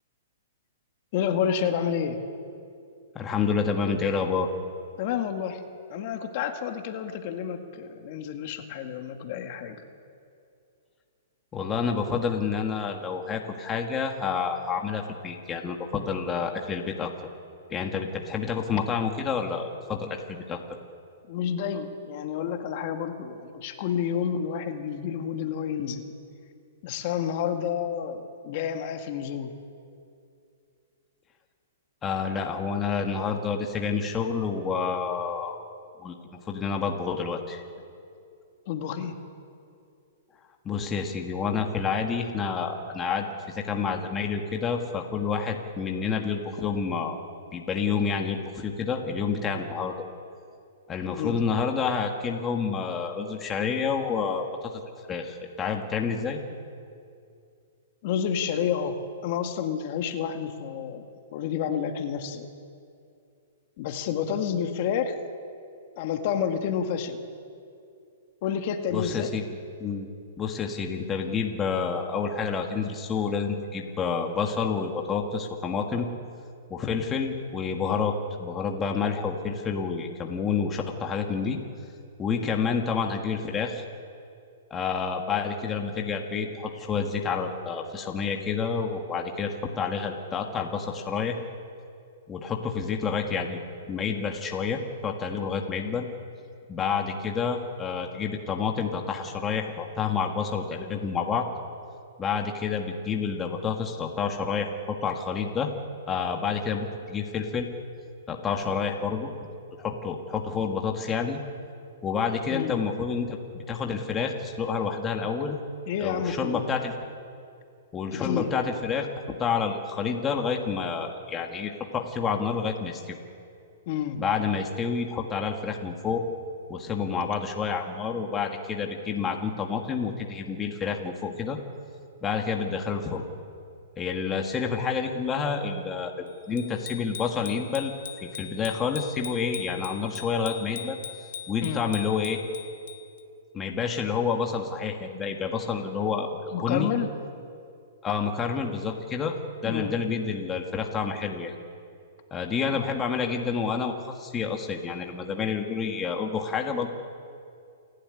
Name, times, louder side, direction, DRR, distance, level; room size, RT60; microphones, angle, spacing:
voice 1, 1.1-2.2 5.0-5.6 5.9-9.8 21.3-26.1 26.8-29.5 38.7-39.1 51.1-51.4 58.0-58.9 59.2-61.0 61.3-62.5 63.8-65.2 66.0-67.2 68.4-69.3 82.4-82.6 112.5-112.8 115.2-115.3 115.9-116.7 118.1-118.5 123.9-124.2 129.2-129.3 141.6-141.8 146.5-147.1 149.7-149.9, left 8 dB, 45° left, 5 dB, 1.9 m, -29 dB
voice 2, 3.2-4.5 11.5-17.1 17.7-20.6 32.0-35.6 36.0-36.1 36.5-37.6 40.7-47.2 47.5-49.9 50.9-54.8 55.1-56.4 68.9-69.5 69.8-70.1 70.4-76.1 76.7-81.6 82.2-83.8 84.7-91.4 92.3-93.6 93.9-96.1 96.7-101.5 102.2-105.7 106.1-107.7 108.3-109.3 109.8-111.4 112.0-115.6 116.0-116.9 117.9-123.2 124.2-126.2 126.7-131.6 132.2-133.2 134.0-137.9 138.2-141.0 141.5-142.4 143.5-146.9 148.0-149.3 149.6-151.5 152.3-156.9, left 5 dB, 20° left, 2 dB, 1.8 m, -29 dB
Bicycle bell, 136.6-143.2, left 9 dB, 65° left, 1.5 m, -41 dB
28.5 x 12.0 x 9.8 m, 2.4 s
hypercardioid pair, 145°, 0 cm